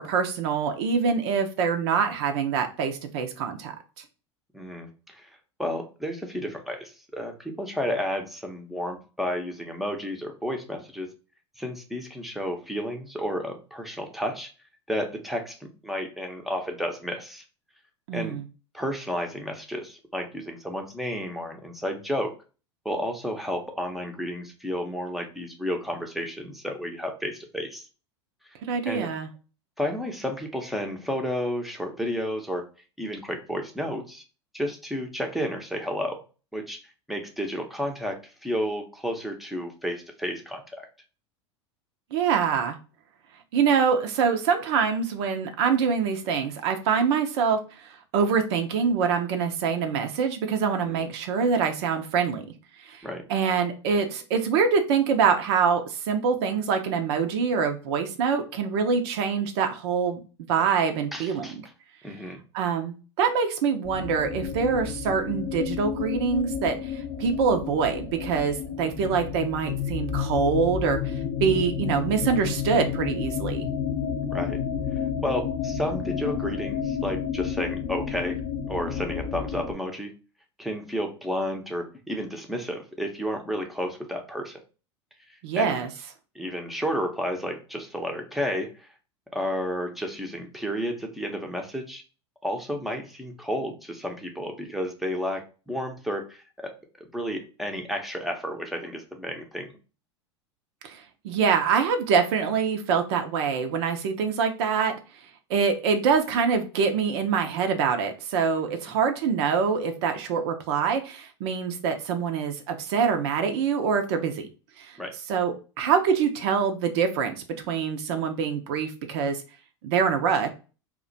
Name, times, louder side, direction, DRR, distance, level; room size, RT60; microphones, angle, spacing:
voice 1, 0.0-3.8 18.1-18.4 28.7-29.3 42.1-42.8 43.5-52.5 52.8-53.0 53.3-60.2 60.5-61.4 62.5-71.1 71.4-73.7 85.4-85.9 100.8-104.9 105.5-114.5 114.8-115.0 115.3-119.4 119.8-120.5, right 6 dB, 60° right, 6 dB, 0.5 m, -25 dB
voice 2, 4.5-5.3 5.6-11.1 11.6-14.5 14.9-17.4 18.1-18.3 18.7-22.3 22.8-27.9 28.9-29.1 29.8-32.6 33.0-34.2 34.5-36.2 36.5-36.8 37.1-40.9 50.9-51.1 53.0-53.2 61.1-61.5 62.0-62.4 74.3-74.6 75.2-78.4 78.7-80.1 80.6-84.6 85.6-85.8 86.3-88.9 89.3-92.0 92.4-96.7 97.0-99.7 108.9-109.0 115.0-115.1, equal, ahead, 3 dB, 0.6 m, -31 dB
sound 1, 63.8-79.7, left 7 dB, 40° left, 0.6 m, -31 dB
2.4 x 2.1 x 3.8 m, 0.34 s
hypercardioid pair, 90°, 15 cm